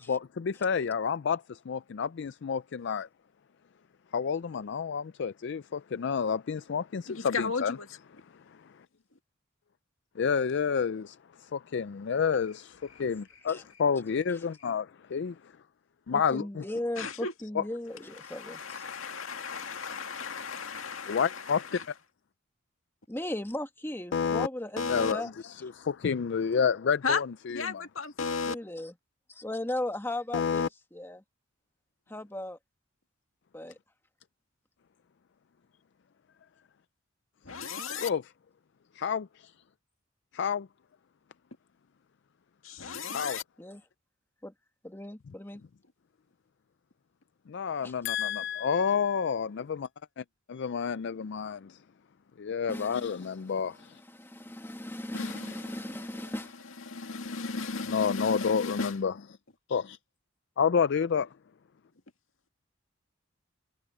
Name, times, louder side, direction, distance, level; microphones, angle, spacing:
voice 1, 0.1-3.1 4.1-7.8 8.5-8.7 10.2-15.5 16.1-16.6 17.6-17.7 21.1-21.8 24.1-24.5 24.9-27.8 30.3-30.7 38.0-38.2 38.9-39.5 40.3-40.7 43.1-43.4 47.5-49.9 50.2-51.8 52.4-54.0 57.9-59.1 59.7-60.0 60.6-61.3, left 6 dB, 60° left, 0.4 m, -30 dB
voice 2, 7.1-7.9 17.0-17.3 18.1-21.9 24.8-25.1 27.0-27.2 27.5-28.6 37.4-38.1 42.6-43.4 48.0-49.2 55.1-56.3 56.6-59.0, left 5 dB, 80° left, 2.2 m, -35 dB
voice 3, 16.1-18.8 23.1-25.3 28.5-28.9 29.3-31.2 32.1-32.6 33.5-33.8 43.6-43.8 44.4-44.5 44.8-45.6 47.8-47.9 52.7-53.1 54.1-56.5, left 1 dB, 10° left, 1.3 m, -37 dB
head